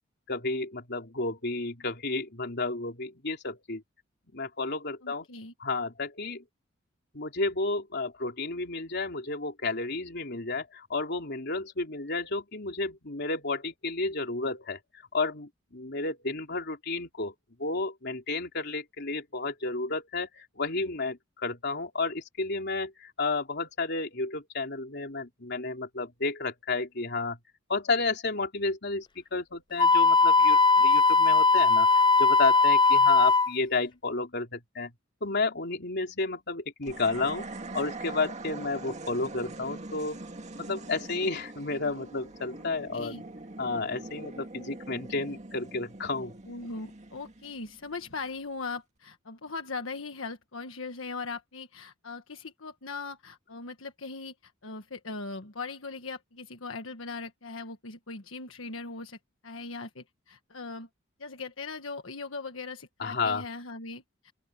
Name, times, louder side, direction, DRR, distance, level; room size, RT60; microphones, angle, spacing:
voice 1, 0.3-3.8 4.3-5.3 5.6-6.4 7.1-17.3 17.6-27.4 27.7-31.9 32.2-34.9 35.2-37.5 37.7-40.2 40.6-43.2 43.6-46.3 63.0-63.4, left 3 dB, 55° left, 3.7 m, -32 dB
voice 2, 5.0-5.5 42.9-43.2 46.5-59.2 59.4-60.9 61.2-64.3, left 3 dB, 85° left, 1.4 m, -39 dB
Wind instrument woodwind instrument, 29.8-33.5, left 4 dB, 25° left, 0.7 m, -20 dB
sound 1, 36.8-48.2, right 2 dB, 35° right, 2.0 m, -43 dB
open air
head